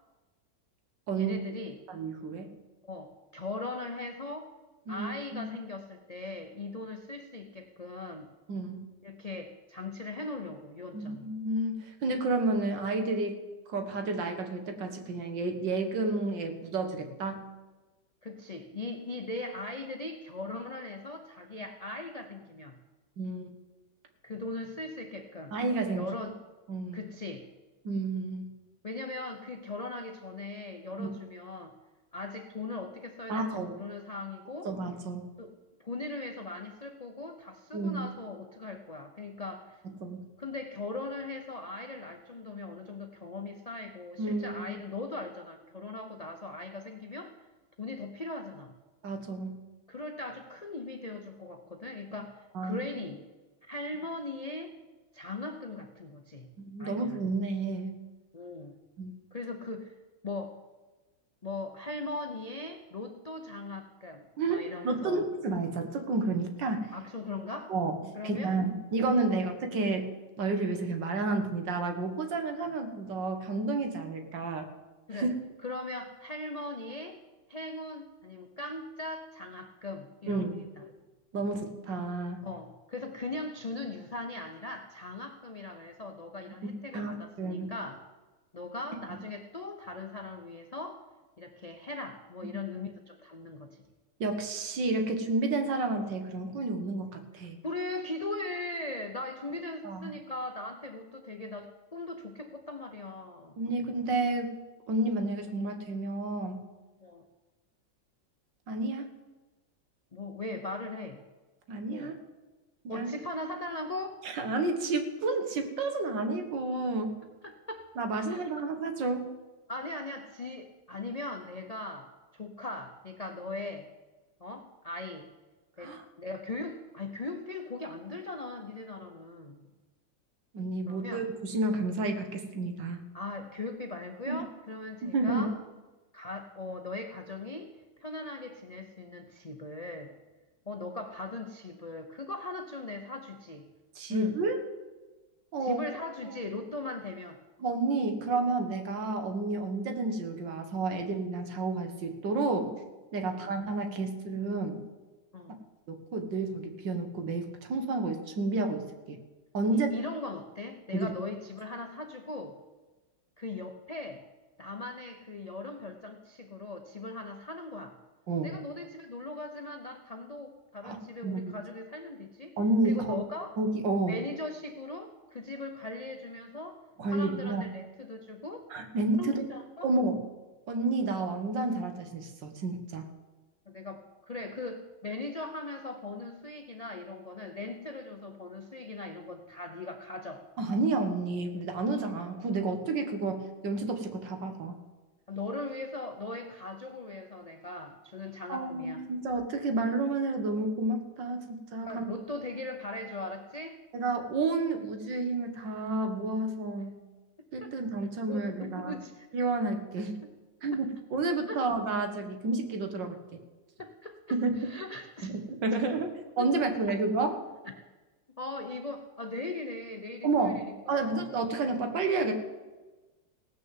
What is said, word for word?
얘네들이 어, 이후에? 어, 결혼을 해서 아이가 음, 생겼을 때 이 돈을 쓸 수 있게끔 음, 이렇게 장치를 해놓으려고, 유언장에. 음. 근데 그러면은 아이들이 그걸 받을 나이가 될 때까지 그냥 예, 예금에 묻어두겠다? 그치. 이, 이 내 아이들이 결혼을 해서 자기의 아이가 생기면 음, 그 돈을 쓸 수 있게끔 아이가 생기. 열어, 음, 그치. 음, 왜냐면 그 결혼하기 전에 음. 열어주면 아직 돈을 어떻게 써야 될지 맞아. 모르는 맞아, 상황이고 맞아. 또 본인을 위해서 많이 쓸 거고 다 쓰고 음, 나서 어떻게 할 거야. 그러니까 맞아. 근데 결혼을 해서 아이를 낳을 정도면 어느 정도 경험이 쌓이고 실제 아이를 음, 너도 알잖아. 결혼하고 나서 아이가 생기면 돈이 더 필요하잖아. 맞아. 그럴 때 아주 큰 힘이 되어줄 것 같거든. 그러니까 아, 그레니 할머니의 장학금 같은 거지. 너무 아이들한테. 좋네. 오. 음. 그래서 그 뭐 뭐 할머니의 로또 장학금 뭐 이러면서 어떤 뜻을 말이죠. 조금 그러니까, 아, 좀 그런가? 어, 그러면 그냥, 이거는 내가 어떻게 너희를 위해서 그냥 마련한 돈이다라고 포장을 하면 더 감동이지 않을까. 그래. 그러면 할머니의 행운 아니면 깜짝 장학금 이러면 음, 되겠다. 너무 좋다. 어. 그래서 그냥 주는 유산이 아니라 장학금이라 그래서 너가 이런 혜택을 장학금. 받았으니까 너가 나중에 또 다른 사람을 위해서 이렇게 해라. 뭐 이런 의미도 좀 담는 거지. 역시 이렇게 준비된 사람한테 그런 꾼이 오는 것 같아. 그래, 기도해. 나 아, 준비됐으니까 나한테 로또 되게 나 꿈도 좋게 꿨단 말이야. 언니, 근데, 언니 만약에 정말 되면, 어. 아니야? 뭐, 왜 말을 해? 아니야? 뭐, 그냥, 집 하나 사달라고? 아니, 집은, 집까지는 아니고, 나 맛있는 거 하나 사줘. 아니, 아니야. 지, 아니면 내가 조카, 그러니까 너의, 어? 아이. 내, 내가 교육, 아니, 교육비 거기 안 들잖아. 니네 나라는. 언니, 모두 그러면, 보시면 감사히 받겠습니다. 아, 교육비 말고요? 그러면 제가, 가, 어, 너의 가정이 편안하게 지낼 수 있는 집을, 어, 너가 받은 집을, 그거 하나쯤 내 사주지. 응. 집을? 어, 집을 사주지. 로또만 되면. 언니, 그러면 내가 언니 언제든지 여기 와서 애들이랑 자고 갈 수 있도록 내가 방 응, 하나 게스트룸 응. 딱 놓고 늘 거기 비워놓고 매일 청소하고 있, 준비하고 있을게. 이, 언제 이런 건 어때? 내가 어디 너의 집을 하나 사주고 그 옆에 나만의 그 여름 별장식으로 집을 하나 사는 거야. 내가 어. 너네 집에 놀러 가지만 난 단독 다른 아, 집에 우리 언니, 가족이 살면 되지. 언니 그리고 거, 너가 거기 어 매니저식으로 그 집을 관리해주면서 사람들한테 관리비야. 렌트도 주고 그럼 되지 렌트도 않을까? 어머 언니 나 완전 잘할 자신 있어 진짜. 내가 그래 그 매니저 하면서 버는 수익이나 이런 거는 렌트를 줘서 버는 수익이나 이런 건 다 네가 가져. 아니야 언니 우리 나누자. 그거 내가 어떻게 그거 염치도 없이 그거 다 받아. 너를 위해서, 너의 가족을 위해서 내가 주는 아, 장학금이야. 진짜 어떻게 말로만 해도 너무 고맙다, 진짜. 그러니까 감, 로또 되기를 바래줘, 알았지? 내가 온 우주의 힘을 다 모아서 일 등 당첨을 내가 우주, 기원할게. 오늘부터 나 저기 금식기도 들어갈게. 언제 발표해, 그거? 어, 이거, 아, 내일이네. 내일이 어머, 아, 토요일이니까. 늦었다. 어떡하냐. 빨리 빨리 해야겠다.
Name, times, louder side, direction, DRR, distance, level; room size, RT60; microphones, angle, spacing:
voice 1, 1.1-1.8 2.8-4.5 4.9-8.3 9.0-11.3 18.2-22.8 24.2-25.6 25.9-26.4 26.9-27.5 28.8-31.7 32.1-34.7 35.4-35.5 35.8-39.8 40.4-47.3 47.8-48.7 49.9-53.2 53.7-54.8 55.1-56.5 56.8-57.2 58.3-58.8 59.3-59.9 60.2-60.6 61.4-65.2 66.9-67.7 68.1-68.5 69.3-69.4 72.6-72.7 75.1-75.3 75.6-77.2 77.5-80.9 82.4-88.0 88.5-91.0 91.4-93.8 97.6-103.6 107.0-107.3 110.1-111.2 111.9-112.1 112.9-114.2 117.4-118.4 119.7-123.9 124.4-125.3 125.8-129.7 130.9-131.3 133.1-135.6 136.1-137.7 138.0-140.1 140.7-143.7 144.1-144.4 145.6-147.4 153.3-153.5 155.3-155.6 159.7-162.5 163.4-164.2 164.6-168.0 168.4-172.6 172.8-173.6 174.1-176.8 177.1-178.7 179.1-179.9 183.7-190.4 195.3-199.0 201.8-203.8 207.4-207.7 208.3-209.3 210.7-210.8 211.5-211.6 213.8-215.3 216.4-216.7 217.6-217.7 218.4-221.3, left 2 dB, 80° left, 5 dB, 0.3 m, -39 dB
voice 2, 1.9-2.5 4.9-5.6 8.5-8.8 10.9-13.4 13.7-17.4 23.2-23.5 25.5-26.1 26.7-27.0 27.9-28.5 31.0-31.1 33.3-33.7 34.7-35.2 37.7-38.1 39.8-40.2 44.2-44.7 49.0-49.5 52.5-52.8 56.6-57.9 59.0-59.2 64.4-66.9 67.7-68.0 68.2-70.1 70.4-74.7 75.1-75.3 80.3-80.5 81.3-82.4 86.6-87.7 92.4-92.5 94.2-97.6 99.8-100.1 103.6-104.6 104.9-106.6 108.7-109.1 111.7-112.2 112.8-113.1 114.2-117.2 118.0-119.3 125.8-126.0 130.5-133.0 134.3-134.4 135.1-135.5 144.0-144.6 145.5-145.8 147.6-152.7 153.1-154.8 155.9-159.2 159.5-159.9 160.9-161.1 168.3-168.5 170.8-171.0 171.2-171.6 172.6-173.2 173.6-174.2 177.0-177.7 178.7-179.4 179.8-180.2 180.7-183.1 190.6-194.8 198.5-202.0 203.9-207.0 207.5-209.0 209.3-210.2 210.6-213.2 214.3-214.7 215.2-217.4 220.2-220.6 220.9-222.3, right 3 dB, 70° right, 6 dB, 2.0 m, -30 dB
17.0 x 6.5 x 7.5 m, 1.2 s
omnidirectional pair, 2.0 m